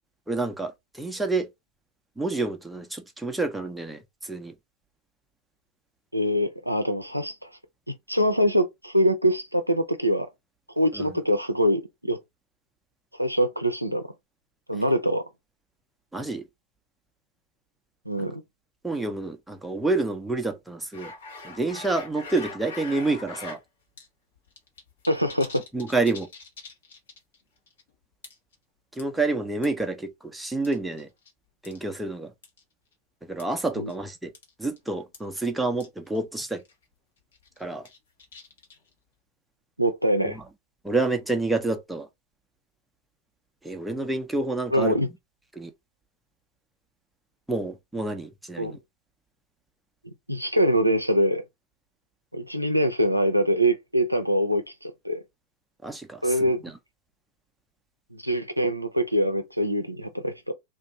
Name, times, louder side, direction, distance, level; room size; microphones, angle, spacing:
voice 1, 0.3-1.5 2.2-4.5 10.9-11.0 14.7-14.8 16.1-16.4 18.2-18.3 18.8-21.1 21.4-23.6 25.7-26.3 29.0-31.1 31.6-32.3 33.3-34.3 34.6-36.6 37.6-37.9 40.8-42.1 43.6-45.0 45.5-45.7 47.5-48.8 55.8-56.7, right 2 dB, 5° right, 0.5 m, -28 dB
voice 2, 6.1-7.5 8.1-10.3 10.8-12.2 13.2-14.1 14.7-15.2 18.1-18.4 25.1-25.6 33.8-33.9 39.8-40.4 44.7-45.1 48.6-48.7 50.3-51.4 52.3-55.2 56.2-56.6 58.1-60.5, equal, 90° right, 0.4 m, -24 dB
sound 1, 20.9-23.6 24.0-24.1 24.3-27.4 27.7-27.8 28.2-28.5 29.0-29.8 30.6-31.3 31.6-31.8 32.4-32.6 33.4-33.5 33.9-34.0 34.3-34.5 34.8-34.9 35.1-35.2 35.8-35.9 36.1-36.2 36.6-36.8 37.3-38.9, left 4 dB, 65° left, 0.9 m, -43 dB
2.5 x 2.3 x 2.9 m
figure-of-eight pair, 90°, 0 cm